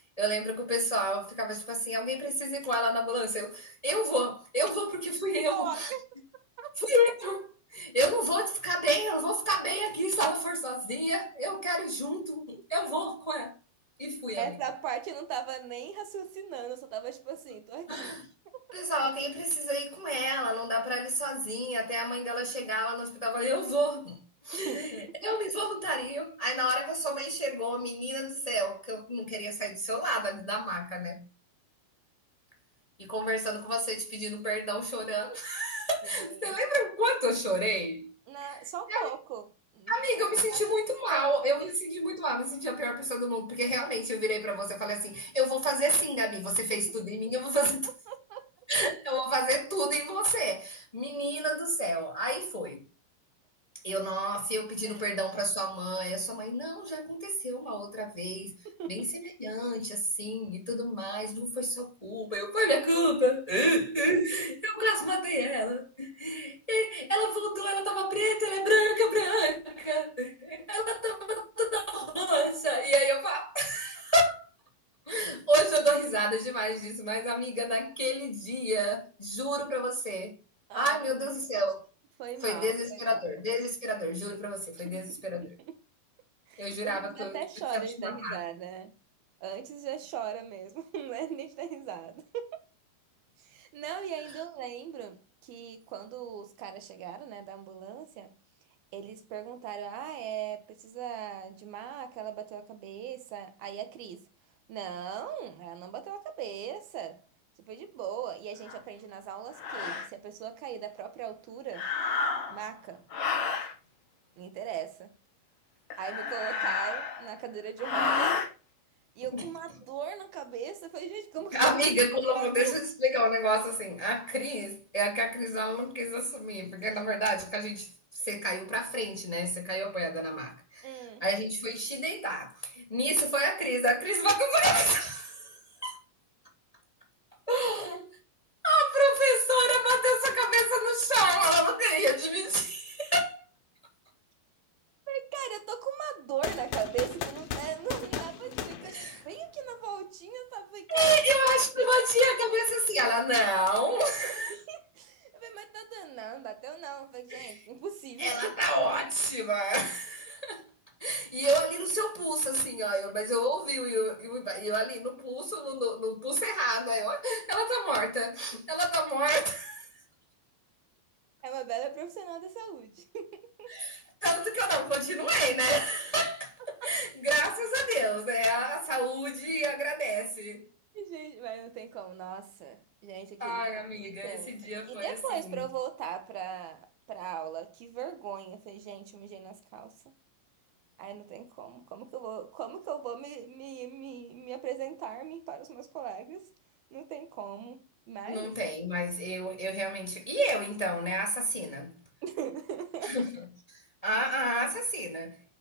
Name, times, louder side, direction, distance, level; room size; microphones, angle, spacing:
voice 1, 0.0-5.9 6.8-13.5 14.0-14.5 17.9-18.2 18.7-24.2 24.4-31.2 33.0-38.1 38.5-38.6 38.9-39.1 39.9-47.9 48.7-52.8 53.8-58.5 58.9-74.4 75.1-80.3 80.7-81.8 82.4-85.5 86.6-87.4 87.7-88.4 119.3-119.4 121.5-130.9 131.2-136.0 137.5-138.2 138.6-143.4 148.8-149.2 150.9-154.5 157.3-157.6 158.2-160.7 161.0-169.9 173.7-180.6 183.4-185.2 185.5-185.6 198.3-201.9 203.0-203.3 203.7-205.4, right 1 dB, 10° left, 2.3 m, -29 dB
voice 2, 5.5-6.1 6.6-6.7 14.4-18.1 18.5-18.6 24.6-24.9 36.2-36.6 38.3-39.5 39.7-40.7 41.1-41.4 46.7-46.8 47.6-47.7 48.1-48.5 54.8-55.1 58.7-59.1 63.6-63.7 80.7-81.3 82.2-83.2 84.8-85.7 86.5-88.9 89.4-92.6 93.4-98.3 98.9-104.2 104.7-107.2 107.6-111.9 112.5-113.1 114.4-115.1 116.0-118.4 119.2-121.8 122.3-122.8 130.8-131.2 145.1-149.0 149.3-151.1 151.4-151.5 151.8-152.0 154.2-158.6 171.4-173.8 176.8-176.9 180.9-183.6 184.0-184.5 184.9-190.1 191.0-196.5 196.9-197.8 198.1-198.5 202.2-203.2, right 10 dB, 80° right, 3.2 m, -39 dB
sound 1, 108.7-108.8 109.5-110.1 111.7-112.6 113.1-113.7 115.9-117.4 117.8-118.5, left 5 dB, 45° left, 2.5 m, -30 dB
sound 2, 146.4-149.6, left 8 dB, 75° left, 3.0 m, -37 dB
9.7 x 7.5 x 7.1 m
omnidirectional pair, 4.3 m